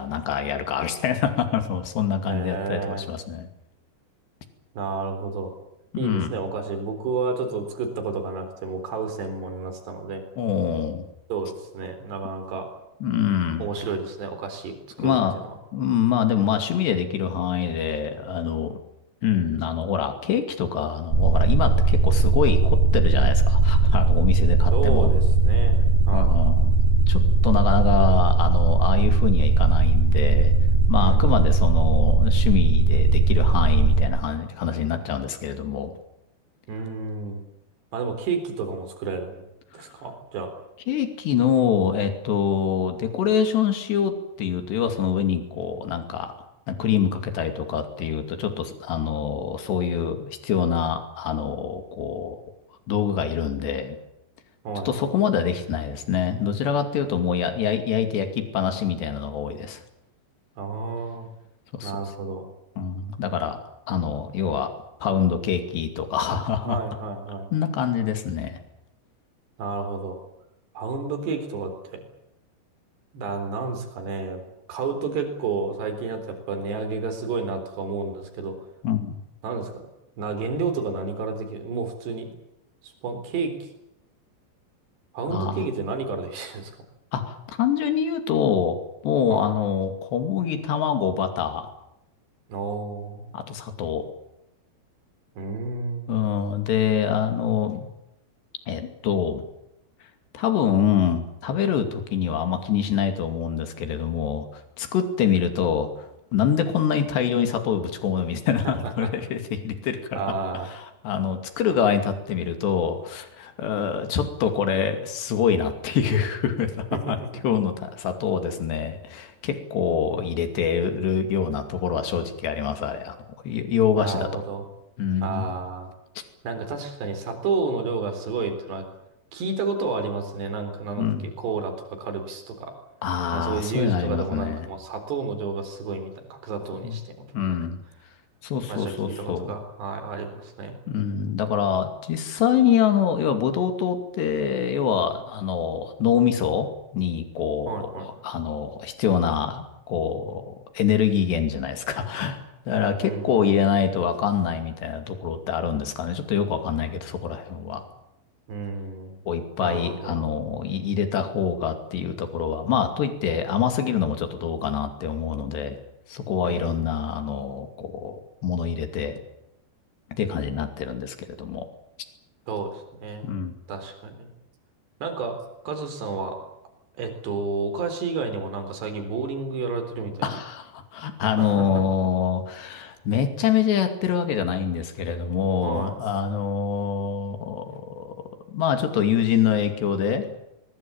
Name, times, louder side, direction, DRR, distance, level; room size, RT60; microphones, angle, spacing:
voice 1, 0.0-3.5 6.0-6.3 10.4-11.0 13.0-13.7 15.0-15.4 15.7-18.7 19.2-25.1 26.1-26.7 27.1-30.5 30.9-35.9 40.9-46.3 46.7-52.4 52.9-54.0 54.9-59.8 61.7-61.9 62.8-63.6 63.9-64.7 65.0-66.8 67.5-68.6 78.8-79.2 85.3-85.6 87.1-91.7 93.3-94.1 96.1-97.9 98.7-99.4 100.3-106.1 106.3-110.2 110.7-117.2 117.4-123.2 123.4-124.3 125.0-125.5 131.0-131.3 133.0-134.7 136.8-137.0 137.3-137.8 138.4-139.5 140.9-157.8 159.3-165.8 166.1-169.2 170.2-171.7 173.2-173.5 180.2-188.1 188.5-190.3, left 8 dB, 75° left, 7 dB, 4.6 m, -25 dB
voice 2, 2.3-3.1 4.8-5.5 6.0-10.2 11.3-12.7 13.6-15.2 15.5-15.6 24.7-25.8 26.1-26.3 31.0-31.6 36.7-37.4 37.9-39.4 39.7-40.5 54.6-55.1 60.6-61.3 61.8-62.5 66.6-67.5 69.6-70.2 70.8-72.0 73.1-74.4 74.7-78.6 79.4-79.8 80.2-82.4 82.8-83.5 85.1-86.7 89.3-89.5 92.5-93.4 95.4-96.2 108.6-108.7 109.0-109.1 110.2-110.7 116.9-117.1 124.0-124.7 125.2-125.9 126.4-128.8 129.3-131.1 131.4-132.7 133.3-137.3 138.7-140.8 147.7-148.1 153.0-153.5 158.5-159.2 159.6-160.2 166.4-166.9 172.5-173.2 173.7-174.3 175.0-176.4 177.0-180.4 181.4-181.8 185.6-186.0, right 4 dB, 70° right, 7 dB, 6.0 m, -30 dB
sound 1, 21.1-34.1, right 3 dB, 40° right, 6.4 m, -18 dB
23.0 x 22.0 x 8.8 m, 0.86 s
omnidirectional pair, 5.0 m